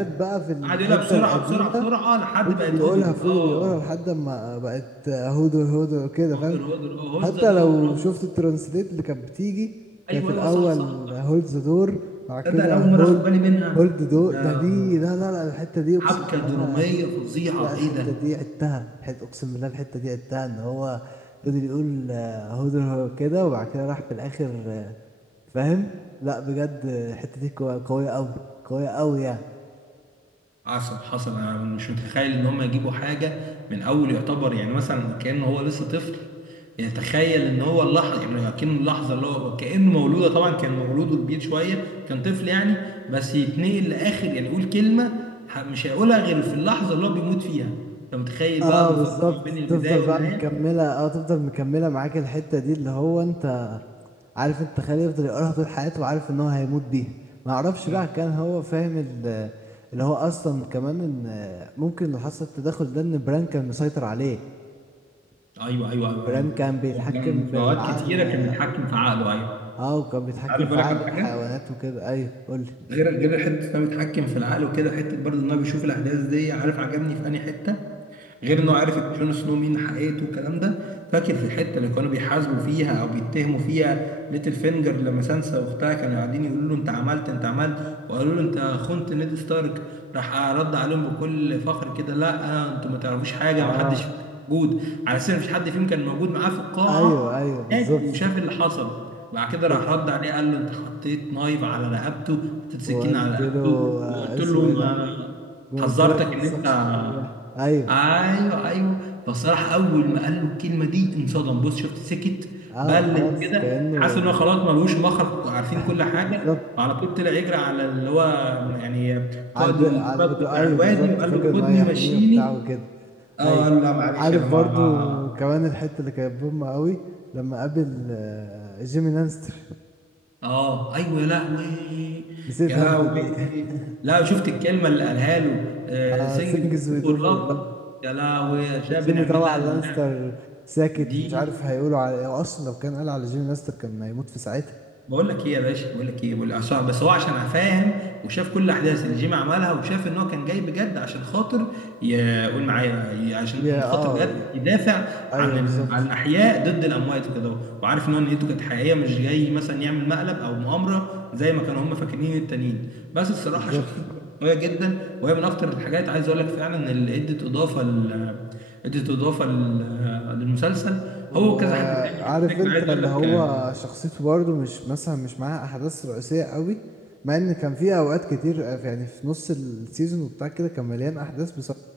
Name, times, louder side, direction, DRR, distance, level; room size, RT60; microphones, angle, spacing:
voice 1, 0.0-1.9 2.4-6.6 7.2-9.7 10.1-12.0 12.3-13.2 13.7-16.8 17.6-24.9 25.5-25.9 26.2-28.4 28.6-29.4 48.6-49.4 49.7-53.8 54.4-57.1 57.4-59.5 59.9-64.4 66.3-68.5 69.8-72.7 78.5-78.8 93.6-94.0 96.9-98.0 99.7-99.8 102.9-104.9 105.7-106.3 107.0-107.3 107.5-107.9 112.7-113.3 113.6-114.4 115.7-116.0 116.3-116.6 119.5-122.8 123.4-123.7 124.2-127.0 127.3-129.6 132.5-133.9 136.2-137.6 138.4-138.6 139.0-140.4 140.7-144.7 153.6-154.5 155.3-155.9 163.5-163.8 171.3-176.8 177.2-181.7, right 1 dB, 15° right, 9 dB, 0.7 m, -24 dB
voice 2, 0.6-3.7 6.3-7.9 10.1-10.9 12.4-13.8 14.3-14.9 16.0-18.1 30.7-36.1 36.8-45.2 45.5-47.7 48.1-49.0 49.3-50.4 57.9-58.0 65.6-66.5 66.9-69.5 70.5-71.3 72.9-77.8 78.2-89.8 90.1-94.0 94.5-97.1 97.7-98.9 99.3-105.3 105.8-107.2 107.9-112.4 112.8-113.7 113.9-116.4 116.8-122.5 123.4-125.2 130.4-133.8 134.0-136.7 137.0-137.4 138.0-140.0 141.0-141.6 145.1-162.8 163.1-164.1 164.4-168.4 168.8-171.0 171.3-173.5, right 2 dB, 45° right, 7 dB, 2.4 m, -23 dB
29.5 x 23.0 x 7.6 m, 2.3 s
head